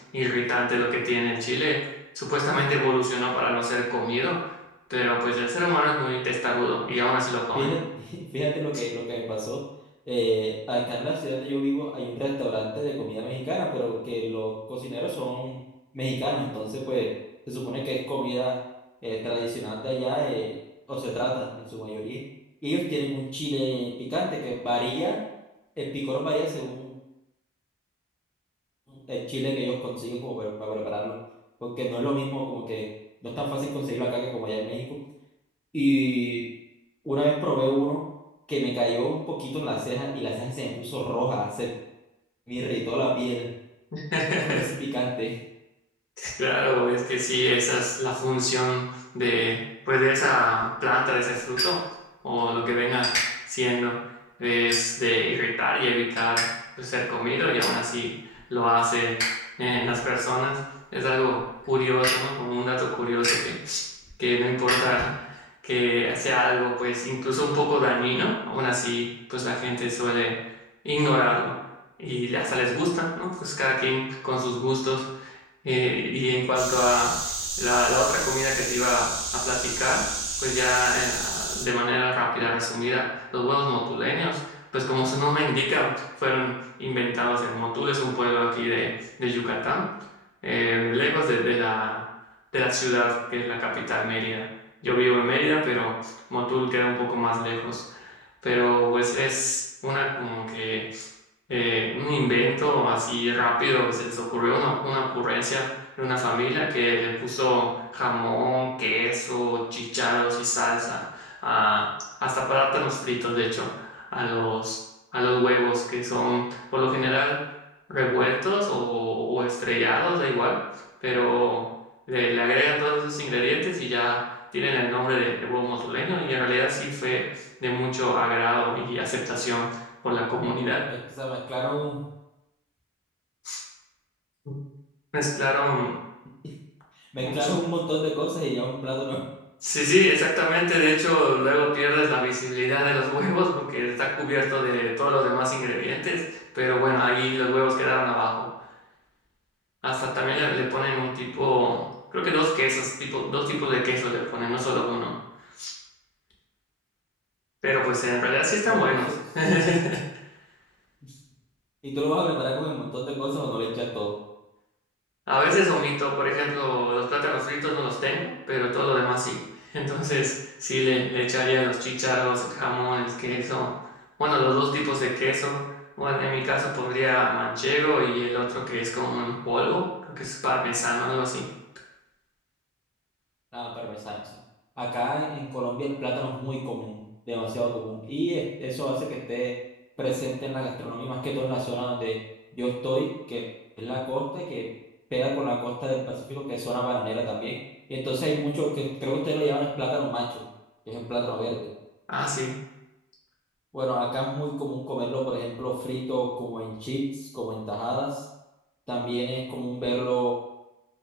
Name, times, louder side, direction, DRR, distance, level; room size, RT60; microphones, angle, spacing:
voice 1, 0.1-1.8 2.1-4.6 4.9-7.7 43.9-44.6 46.2-49.6 49.9-51.8 52.2-53.1 53.5-54.0 54.4-56.5 56.8-59.1 59.6-60.6 60.9-61.4 61.7-63.8 64.2-70.3 70.8-71.5 72.0-75.4 75.6-80.0 80.4-85.9 86.2-86.5 86.8-88.9 89.2-89.8 90.4-92.1 92.5-94.5 94.8-98.1 98.4-101.1 101.5-105.7 106.0-111.9 112.2-114.8 115.1-117.4 117.9-120.6 121.0-121.7 122.1-124.2 124.5-130.8 133.4-133.6 134.5-134.6 135.1-135.9 137.2-137.4 139.6-148.5 149.8-151.9 152.1-155.1 155.6-155.7 157.6-160.0 165.3-169.4 169.7-170.3 170.6-173.7 174.2-181.5 202.1-202.5, left 1 dB, 55° left, -2 dB, 0.6 m, -25 dB
voice 2, 7.5-9.6 10.1-15.6 15.9-17.1 17.5-18.6 19.0-20.6 20.9-22.2 22.6-25.2 25.8-26.9 28.9-31.2 31.6-32.9 33.2-35.0 35.7-36.5 37.0-38.1 38.5-41.7 42.5-43.5 44.4-45.3 130.9-132.0 136.4-136.5 137.0-139.2 158.6-159.1 161.0-161.1 161.8-164.1 183.5-184.4 184.8-189.5 190.0-192.2 192.5-193.4 193.8-194.7 195.1-197.6 197.9-200.4 200.9-201.7 203.7-208.2 208.9-210.3, right 1 dB, 5° left, -7 dB, 0.4 m, -29 dB
sound 1, 50.4-52.5 53.0-53.2 53.8-54.0 54.7-55.2 55.6-56.5 56.7-56.8 57.2-57.8 58.3-59.4 59.7-65.4, left 1 dB, 40° left, 1.0 m, -31 dB
sound 2, 76.5-81.6, right 3 dB, 75° right, 0.5 m, -31 dB
2.7 x 2.2 x 2.2 m, 0.90 s
head